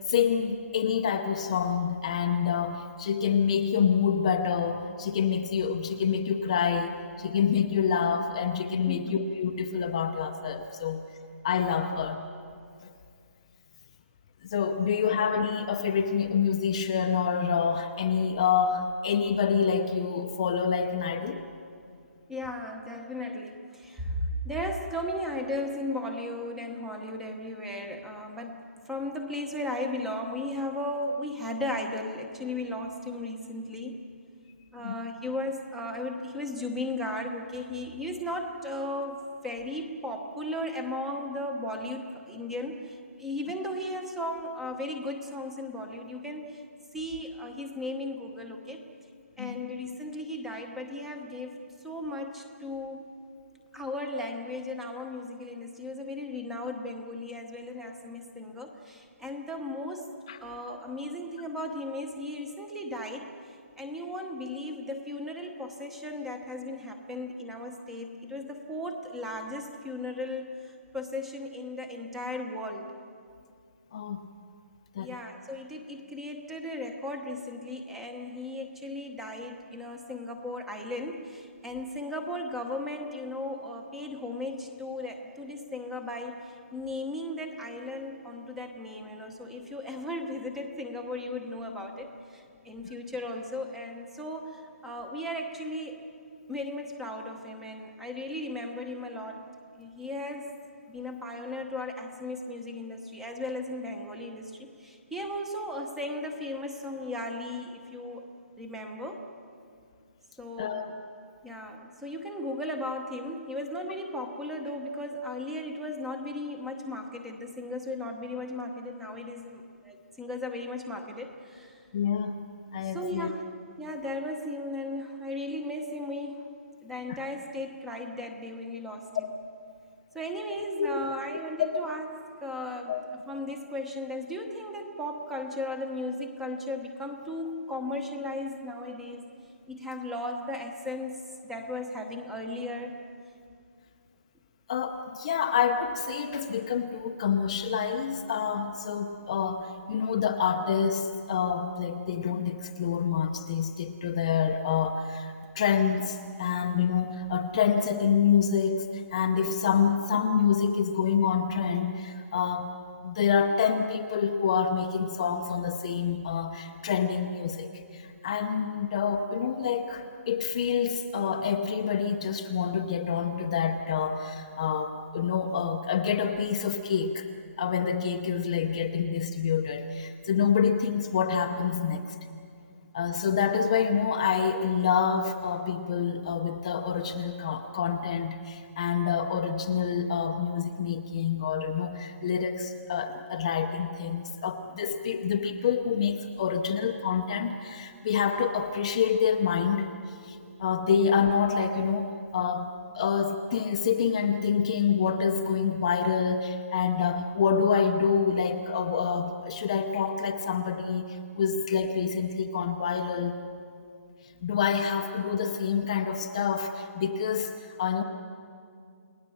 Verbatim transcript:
sing any type of song, and uh, she can make your mood better. She can make you she can make you cry, she can make you laugh, and she can make you beautiful about yourself. So I love her. So do you have any uh, favorite mu- musician, or uh, any uh, anybody like you follow like an idol? Yeah, definitely. There are so many idols in Bollywood and Hollywood everywhere. Uh, but from the place where I belong, we have a we had an idol. Actually, we lost him recently. Uh, he was uh, I would he was Jubin Garg. Okay, he he was not uh, very popular among the Bollywood Indian. Even though he has song uh, very good songs in Bollywood, you can see uh, his name in Google. Okay, and recently he died, but he have gave so much to our language and our musical industry. He was a very renowned Bengali as well as an Assamese singer. And the most uh, amazing thing about him is he recently died, and you won't believe the funeral procession that has been happened in our state. It was the fourth largest funeral procession in the entire world. Oh, that's Yeah, so it did, it created a record recently, and he actually died in a Singapore island. And Singapore government, you know, uh, paid homage to the- to this singer by naming that island onto that name. You know, so if you ever visited Singapore, you would know about it in future also. And so uh, we are actually very much proud of him, and I really remember him a lot. He has been a pioneer to our Assamese music industry as well as in Bengali industry. He have also uh, sang the famous song Yali, if you remember. So yeah, so you can Google about him. He was not very popular though, because earlier it was not very much marketed. The singers were not very much marketed. Now it is, uh, singers are very much marketed. yeah, I So yeah, agree. yeah, there was him, and I really miss him. We the entire state cried that day when we lost him. So, anyways, uh, I wanted to ask uh, from this question: that do you think that pop culture or the music culture become too commercialized nowadays? It have lost the essence that was having earlier. Uh, yeah, I would say it has become too commercialized. Uh, so, uh, you know, the artists, uh, like, they don't explore much. They stick to their uh, trends, and, you know, uh, trend setting musics. And if some, some music is going on trend, uh, there are ten people who are making songs on the same uh, trending music. And, uh, you know, like, it feels uh, everybody just want to get on to that uh, uh, you know uh, uh, get a piece of cake uh, when the cake is like getting distributed, so nobody thinks what happens next. Uh, so that is why, you know, I love uh, people uh, with the original co- content, and uh, original uh, music making, or, you know, lyrics, uh, writing things. Uh, this pe- the people who makes original content, we have to appreciate their mind. Uh, they are not like, you know, uh, uh, th- sitting and thinking what is going viral, and uh, what do I do, like, uh, uh, should I talk like somebody who's like recently gone viral? Do I have to do the same kind of stuff? Because uh, you know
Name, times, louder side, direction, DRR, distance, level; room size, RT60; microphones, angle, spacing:
voice 1, 0.1-11.0 11.4-12.2 12.8-12.9 14.5-21.4 34.8-34.9 49.4-49.6 60.3-60.4 73.9-74.2 74.9-75.2 110.6-110.9 121.9-122.4 122.7-123.3 129.1-129.3 130.8-131.0 132.9-133.1 144.7-162.7 163.0-177.3 177.6-182.2 182.9-202.7 202.9-213.4 214.4-218.0, left 7 dB, 25° left, 5 dB, 0.7 m, -27 dB
voice 2, 22.3-28.6 28.9-34.0 34.7-46.6 46.9-48.8 49.4-51.5 51.8-53.0 53.7-60.1 60.4-63.3 63.8-72.9 75.0-96.1 96.5-99.5 99.7-100.5 100.9-108.3 108.6-109.3 110.4-110.9 111.4-121.8 122.9-123.4 123.8-126.4 126.8-129.3 130.1-132.1 132.4-132.9 133.3-139.3 139.7-142.9, left 1 dB, 5° right, 4 dB, 0.9 m, -36 dB
30.0 x 19.5 x 7.1 m, 2.3 s
hypercardioid pair, 175°, 8 cm